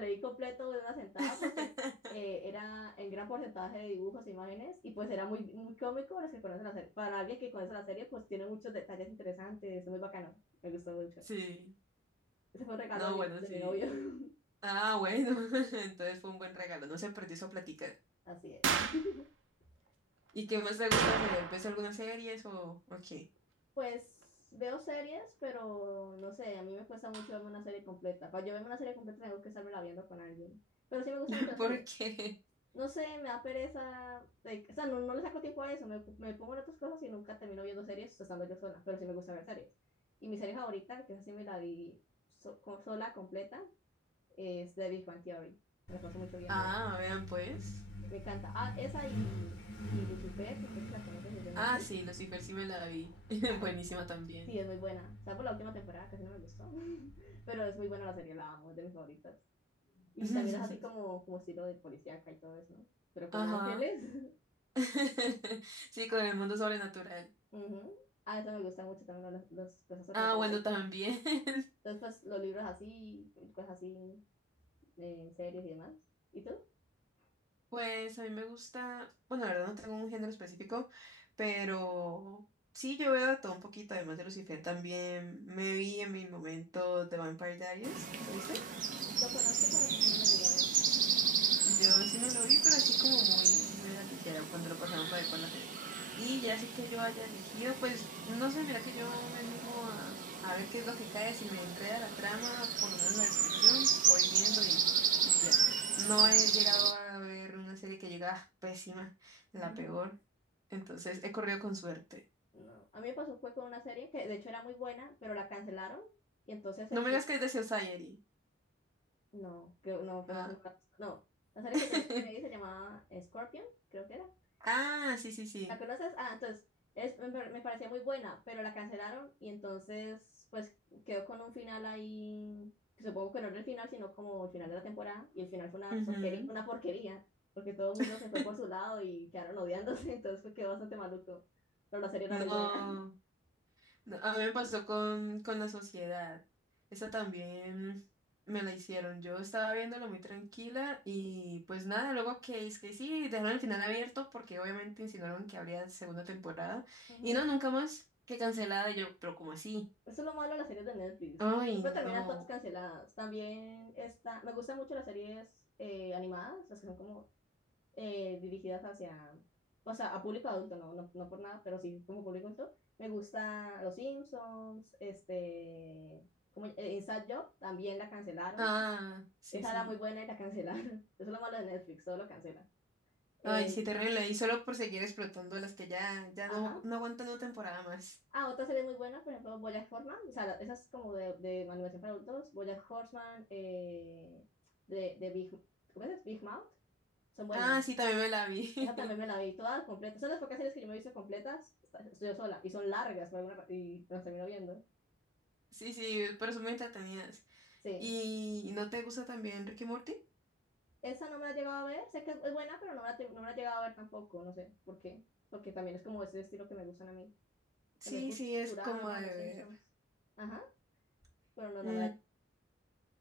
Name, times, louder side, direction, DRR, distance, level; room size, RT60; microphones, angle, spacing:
voice 1, 0.0-1.7 2.1-10.4 10.6-11.1 12.5-14.3 18.3-19.3 23.8-24.1 24.5-30.6 30.9-31.8 32.7-39.7 40.2-41.9 42.4-43.7 44.4-45.5 45.9-46.7 48.1-49.6 49.9-51.8 53.5-53.7 54.5-59.3 60.2-62.9 63.2-64.3 67.5-70.6 71.8-74.2 75.0-76.0 76.3-76.6 89.2-90.7 96.4-96.5 109.6-110.0 112.5-116.1 116.5-117.2 119.3-120.7 121.0-121.2 121.6-124.3 125.7-126.6 127.0-130.2 130.5-132.7 133.0-137.2 137.6-141.4 141.9-143.0 157.1-157.4 160.2-161.4 161.8-165.5 165.8-167.2 168.0-169.4 169.9-172.7 173.0-176.2 176.6-178.7 179.5-182.6 183.4-183.8 186.5-186.8 188.3-194.4 194.9-195.6 196.0-196.7 197.4-197.8 198.8-201.6 201.9-204.8 207.8-208.1 211.0-215.2 215.5-217.3 218.1-218.4 218.7-219.7 220.4-220.7 221.6-222.1, left 2 dB, 35° left, -5 dB, 2.1 m, -43 dB
voice 2, 1.2-2.2 11.3-11.7 12.9-13.8 14.6-17.9 20.3-23.2 31.3-32.3 46.5-47.7 51.6-54.6 60.2-60.8 63.3-63.9 64.8-67.3 70.1-71.6 77.7-82.4 82.7-88.6 91.7-100.2 100.4-104.8 105.2-105.6 106.0-110.1 110.7-112.2 116.9-118.2 120.3-120.5 121.7-122.2 124.6-125.7 135.9-136.5 138.0-138.4 142.3-143.1 144.1-146.4 146.9-148.0 148.5-158.0 158.3-159.8 161.4-162.4 178.6-179.2 179.5-179.9 183.4-188.2 197.5-199.1 205.7-207.7 208.0-210.1 218.0-219.6 221.8-222.1, equal, 20° right, 0 dB, 1.9 m, -38 dB
sound 1, 18.6-19.1 20.9-21.8 22.0-22.1 27.1-27.3, right 5 dB, 85° right, 0.7 m, -32 dB
Truck, 45.9-58.2, equal, 70° left, 1.7 m, -46 dB
sound 2, 87.8-106.9, right 7 dB, 45° right, 0.8 m, -32 dB
5.6 x 3.2 x 5.3 m, 0.24 s
head